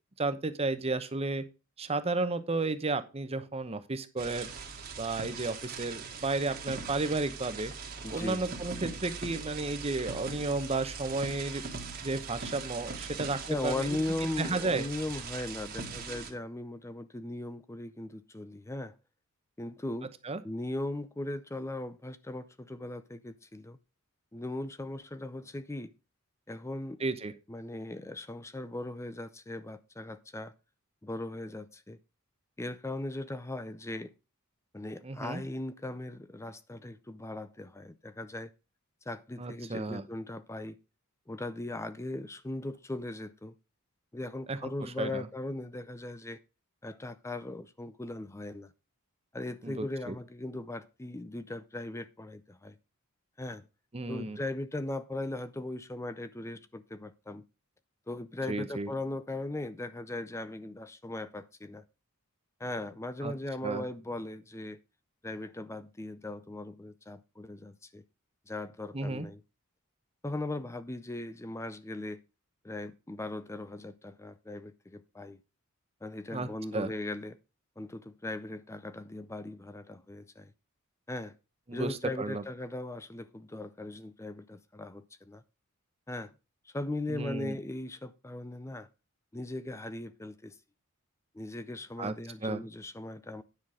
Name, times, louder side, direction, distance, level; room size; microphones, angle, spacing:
voice 1, 0.2-1.4 1.8-4.5 5.0-7.7 8.1-11.6 12.0-13.9 14.4-14.8 20.2-20.4 27.0-27.3 35.0-35.4 39.4-40.0 44.5-45.3 49.6-50.1 53.9-54.4 58.5-58.9 63.2-63.3 63.6-63.8 68.9-69.3 76.3-76.9 81.7-82.4 87.1-87.6 92.0-92.1 92.4-92.6, right 3 dB, 30° right, 0.9 m, -33 dB
sound 1, 4.2-16.3, right 4 dB, 45° right, 1.7 m, -41 dB
voice 2, 8.0-8.4 13.5-18.9 19.6-20.1 20.4-23.8 24.3-25.9 26.5-27.0 27.5-30.5 31.0-32.0 32.6-34.1 34.7-38.5 39.1-40.8 41.3-43.5 44.1-46.4 46.8-48.7 49.3-52.8 53.4-53.6 54.1-57.4 58.1-61.8 62.6-64.8 65.2-68.0 68.5-69.4 70.2-72.2 72.6-75.4 76.0-77.4 77.8-80.5 81.1-81.3 81.7-85.4 86.1-86.3 86.7-88.9 89.3-90.6 91.3-93.4, left 2 dB, 15° left, 0.5 m, -38 dB
9.9 x 6.0 x 4.9 m
head